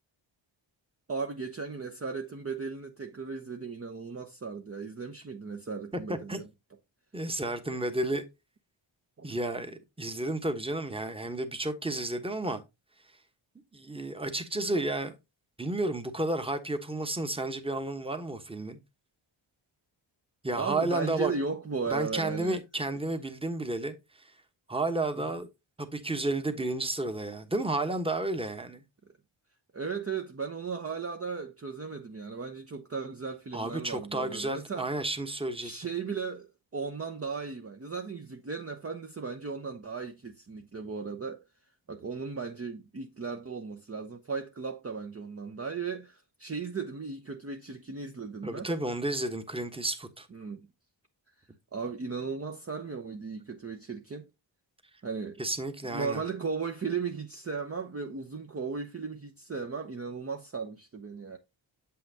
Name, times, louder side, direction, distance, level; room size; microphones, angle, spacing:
voice 1, 1.1-6.5 9.2-9.3 20.6-22.6 29.7-34.9 35.6-41.4 41.9-48.7 50.3-50.7 51.7-54.3 55.0-55.4 55.9-61.4, right 5 dB, 30° right, 0.8 m, -36 dB
voice 2, 6.1-6.4 7.1-8.2 9.2-12.6 13.7-15.2 15.6-18.8 20.4-21.3 21.9-24.3 24.7-25.5 25.8-28.8 33.5-35.7 48.4-50.3 55.4-56.2, right 2 dB, 10° right, 1.1 m, -32 dB
7.5 x 5.7 x 2.8 m
cardioid pair, 50°, 50 cm